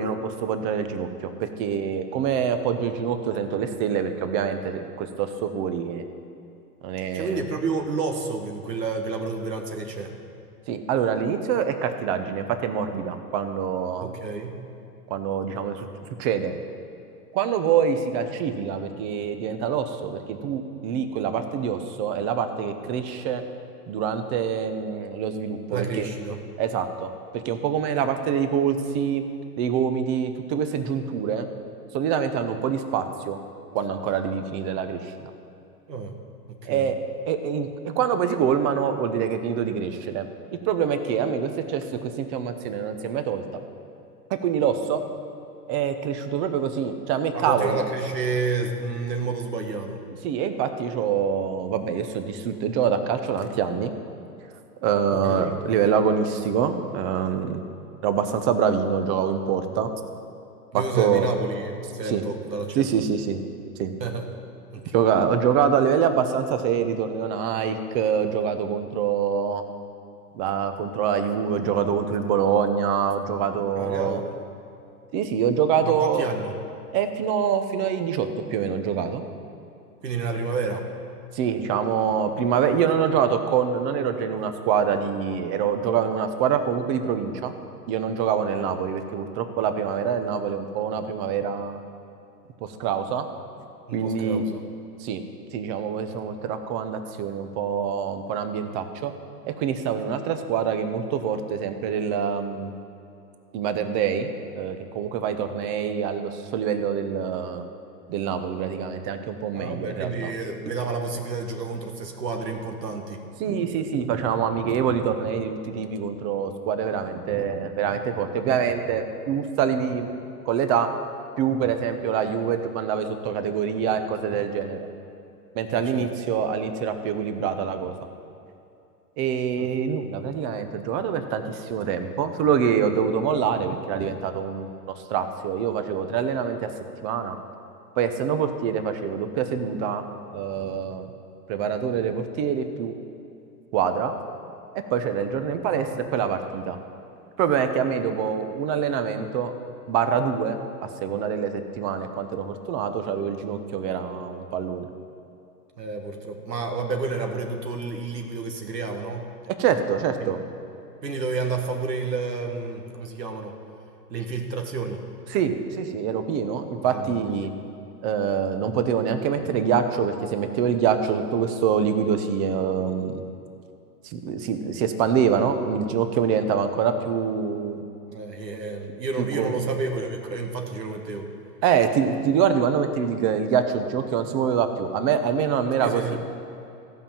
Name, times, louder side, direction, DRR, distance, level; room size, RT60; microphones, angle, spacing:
voice 1, 0.0-6.0 6.8-7.4 10.7-14.1 15.1-15.9 16.2-16.5 17.3-23.4 23.9-26.1 26.6-27.1 27.4-29.2 29.6-31.5 31.9-33.4 33.7-35.0 36.7-37.0 37.3-40.3 40.7-43.4 44.4-45.0 45.7-47.8 50.2-53.9 54.8-57.6 58.0-59.9 60.7-61.3 62.1-62.2 62.8-63.4 63.8-63.9 64.9-69.6 70.3-74.2 75.1-76.3 76.9-79.2 81.3-87.5 87.9-91.8 92.8-93.3 93.9-94.4 95.0-95.2 95.5-99.1 99.4-102.7 103.5-107.6 108.1-110.3 113.4-120.1 120.5-120.9 121.4-124.9 125.5-127.9 129.2-134.7 135.1-136.7 137.0-137.4 138.0-140.0 140.3-141.1 141.5-142.9 143.7-144.1 144.9-145.9 146.1-146.8 147.4-149.5 149.9-154.9 159.6-160.4 165.3-167.5 168.0-173.2 174.0-177.8 179.2-179.5 181.6-186.2, right 7 dB, 30° right, 8 dB, 0.8 m, -25 dB
voice 2, 7.1-10.1 14.0-14.6 25.7-26.4 35.9-36.1 36.5-36.9 47.3-50.0 55.1-55.6 60.7-62.9 64.0-64.3 64.8-65.0 73.8-74.4 75.8-76.5 80.0-80.8 93.9-94.6 100.0-100.1 109.5-113.2 125.7-126.1 129.6-129.7 145.7-145.9 155.8-159.3 160.2-160.3 161.0-163.5 164.1-165.0 166.8-167.5 178.1-181.3 185.8-186.2, right 4 dB, 90° right, 3 dB, 1.5 m, -30 dB
15.0 x 5.7 x 7.1 m, 2.6 s
hypercardioid pair, 125°, 48 cm